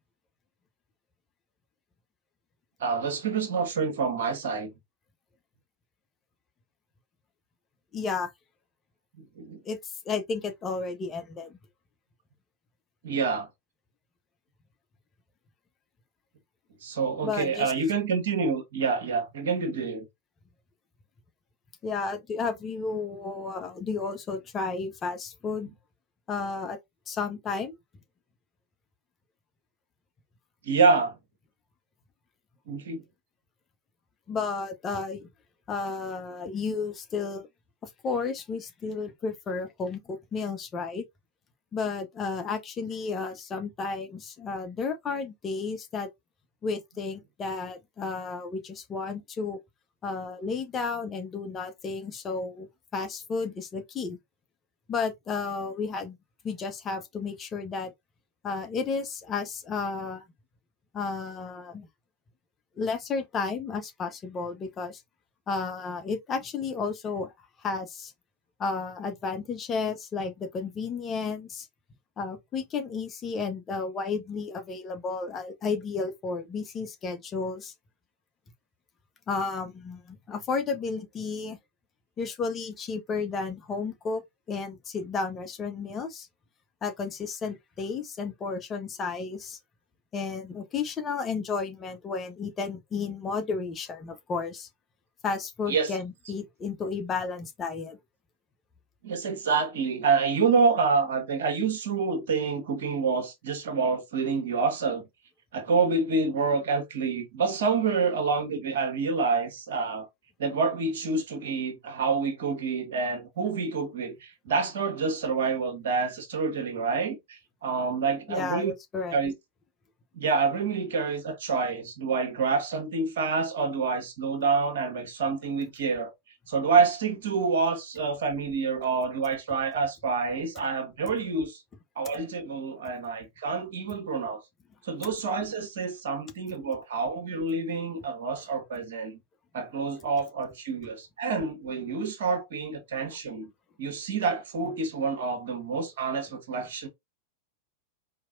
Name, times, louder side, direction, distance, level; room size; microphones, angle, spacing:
voice 1, 2.8-4.7 9.3-9.6 13.0-13.5 16.8-20.1 30.6-31.2 32.7-33.0 95.7-95.9 99.0-105.0 105.5-110.1 110.4-118.7 119.1-119.3 120.1-126.1 126.5-131.6 132.0-134.4 134.8-139.2 139.5-143.5 143.8-146.9, right 4 dB, 60° right, 1.3 m, -27 dB
voice 2, 7.9-8.3 9.6-9.8 10.0-11.6 17.2-17.7 21.8-25.7 26.3-26.8 27.1-27.8 34.3-35.3 35.7-37.5 38.0-41.0 41.7-46.1 46.6-49.6 50.0-54.2 54.9-56.2 56.4-57.9 58.4-60.2 60.9-61.9 62.8-65.0 65.5-67.3 67.6-68.1 68.6-71.7 72.2-77.7 79.3-81.6 82.2-84.2 84.5-86.3 86.8-89.6 90.1-94.7 95.2-98.0 118.3-119.2, left 4 dB, 25° left, 0.8 m, -32 dB
4.5 x 2.9 x 2.5 m
figure-of-eight pair, 90°, 0 cm